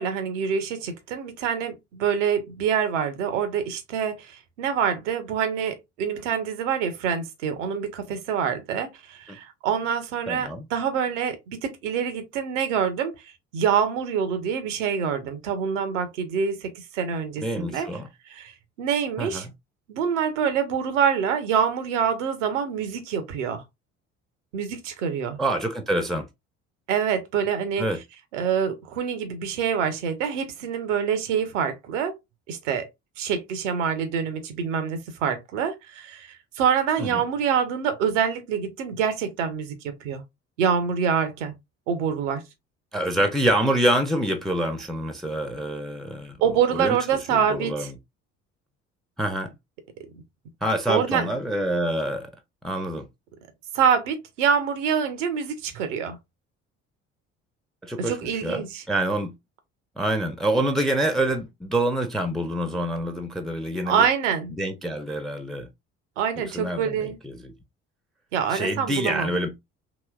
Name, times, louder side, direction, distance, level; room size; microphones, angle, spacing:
voice 1, 0.0-13.1 13.5-17.9 18.3-18.5 18.8-19.5 19.9-23.6 24.5-25.4 26.9-27.9 28.3-32.1 32.5-32.9 33.2-40.2 40.6-41.5 41.9-42.4 46.4-47.9 50.9-51.3 53.7-56.2 58.0-58.8 63.9-64.6 66.2-67.2 68.3-69.3, right 7 dB, 75° right, 0.8 m, -26 dB
voice 2, 10.3-10.6 17.4-18.1 19.2-19.4 25.4-26.2 27.8-28.0 37.0-37.2 42.9-46.4 46.7-47.0 47.3-47.9 49.2-49.5 50.6-52.3 52.6-53.1 57.8-59.3 60.0-64.1 64.5-65.7 66.4-67.5 68.5-69.5, right 1 dB, ahead, 0.6 m, -26 dB
3.0 x 3.0 x 2.3 m
figure-of-eight pair, 55°, 37 cm